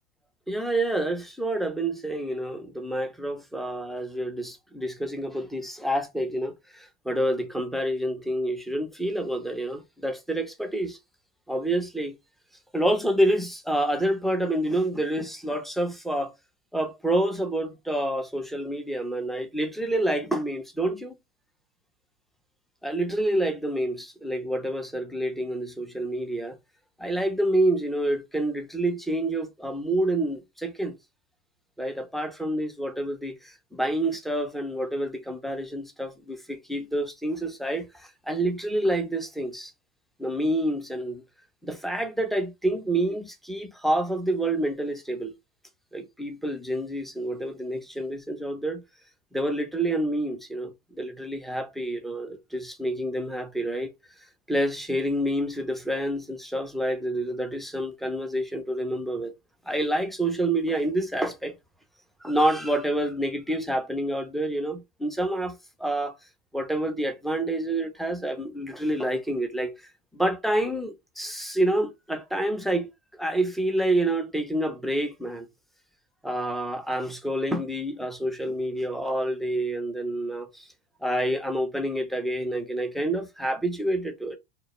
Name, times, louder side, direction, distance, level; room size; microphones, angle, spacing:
voice 1, 0.5-11.0 11.5-12.2 12.7-16.3 16.7-21.1 22.8-26.6 27.0-31.0 31.8-39.7 40.2-41.2 41.6-45.3 45.9-48.8 49.3-53.9 54.5-59.3 59.7-61.5 62.2-66.2 66.5-69.7 70.1-75.5 76.2-80.7 81.0-84.4, right 1 dB, ahead, 0.3 m, -28 dB
2.2 x 2.1 x 2.9 m
hypercardioid pair, 105°, 29 cm